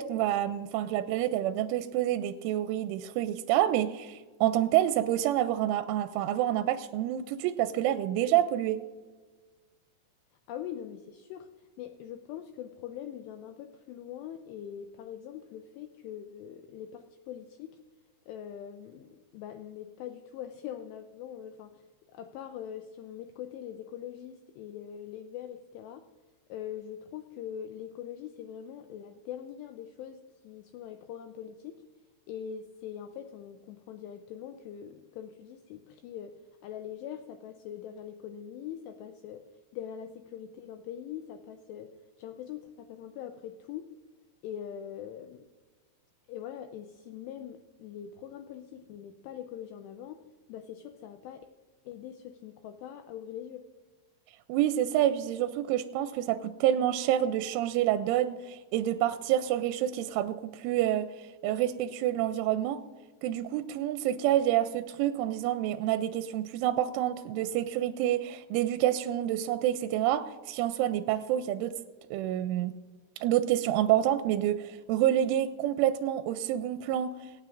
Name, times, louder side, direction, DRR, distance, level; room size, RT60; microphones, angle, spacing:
voice 1, 0.0-8.8 54.5-62.8 63.2-71.7 72.1-72.7 73.2-77.2, right 12 dB, 85° right, 11 dB, 3.0 m, -28 dB
voice 2, 10.5-17.8 18.3-26.0 26.5-31.8 32.3-39.5 39.7-41.9 42.2-43.9 44.4-45.5 46.3-50.2 50.5-51.5 51.9-53.7, left 9 dB, 90° left, 7 dB, 2.4 m, -42 dB
25.5 x 9.1 x 2.5 m, 1.4 s
omnidirectional pair, 5.5 m